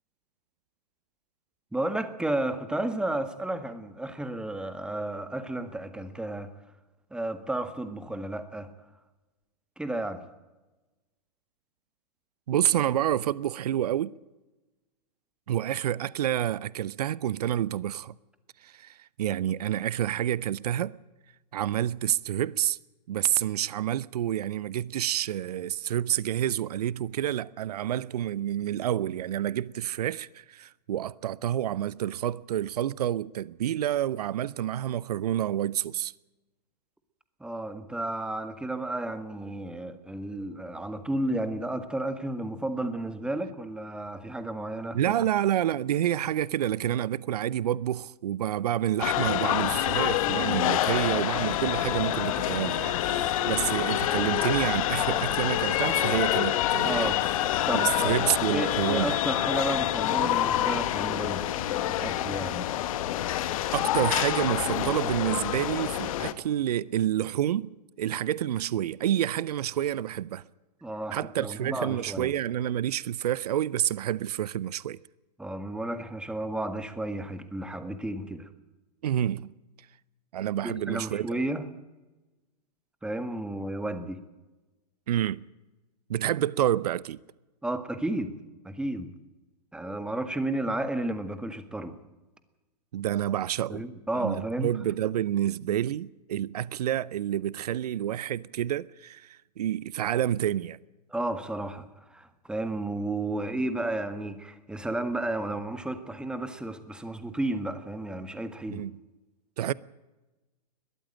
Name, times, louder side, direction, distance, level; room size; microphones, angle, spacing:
voice 1, 1.7-6.5 7.1-8.7 9.8-10.2 37.4-45.0 53.4-53.5 56.8-57.3 57.7-58.2 58.5-62.7 70.8-72.3 75.4-78.5 80.6-81.7 83.0-84.2 87.6-88.4 88.6-89.1 89.7-92.0 93.7-94.7 101.1-108.8, right 1 dB, 5° right, 1.7 m, -32 dB
voice 2, 12.5-14.2 15.5-18.1 18.6-21.0 21.5-22.8 23.1-36.1 44.9-57.1 57.7-59.2 63.7-67.7 68.0-70.4 71.1-75.0 79.0-79.5 80.3-81.3 85.1-85.5 86.1-87.2 92.9-93.8 94.1-100.8 108.7-109.0 109.6-109.7, right 11 dB, 65° right, 0.6 m, -28 dB
sound 1, 49.0-66.3, left 13 dB, 55° left, 1.3 m, -27 dB
22.0 x 13.5 x 8.8 m
hypercardioid pair, 110°, 21 cm